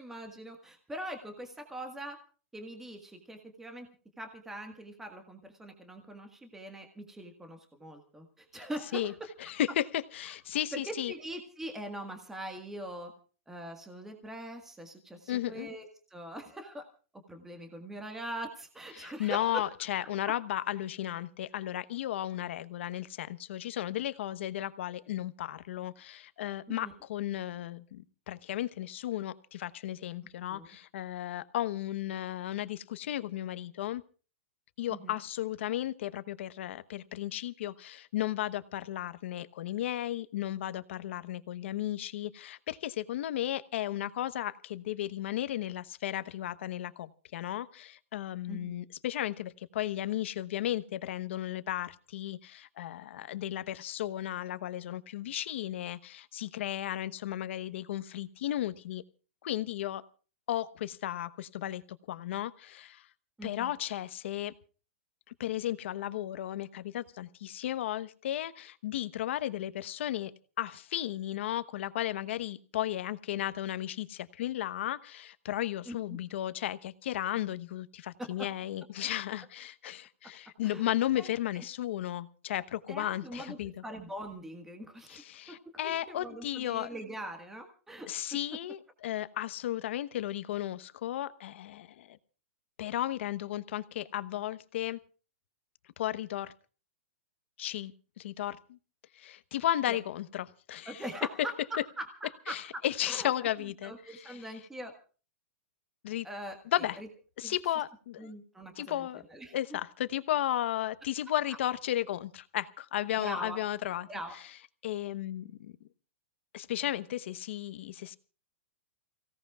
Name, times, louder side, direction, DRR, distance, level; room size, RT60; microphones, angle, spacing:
voice 1, 0.0-2.2 2.5-3.9 4.2-9.1 10.7-13.1 13.5-16.8 17.3-19.7 26.7-27.0 30.5-30.7 34.9-35.2 48.5-48.7 63.4-63.7 75.8-76.2 78.2-78.5 80.6-81.3 81.5-81.6 82.9-83.6 83.8-85.2 85.5-85.6 85.8-88.1 99.9-100.0 100.8-103.3 103.8-104.9 106.2-106.5 107.0-107.1 107.4-107.5 108.2-109.5 113.2-113.6 114.1-114.3, right 1 dB, 5° right, 5 dB, 1.6 m, -42 dB
voice 2, 9.4-9.8 10.1-11.1 15.3-15.7 18.9-34.0 34.8-59.0 59.4-60.0 60.5-61.8 62.1-63.1 63.4-64.5 65.3-70.3 70.6-83.7 85.1-86.9 88.1-92.2 92.8-95.0 96.0-96.5 97.6-97.9 98.2-98.8 99.1-101.0 102.5-104.5 106.0-106.3 106.7-107.0 107.4-108.3 108.8-109.2 109.5-114.1 114.8-115.7 116.5-118.2, left 13 dB, 60° left, 14 dB, 1.0 m, -34 dB
29.5 x 17.0 x 2.4 m, 0.37 s
hypercardioid pair, 160°, 7 cm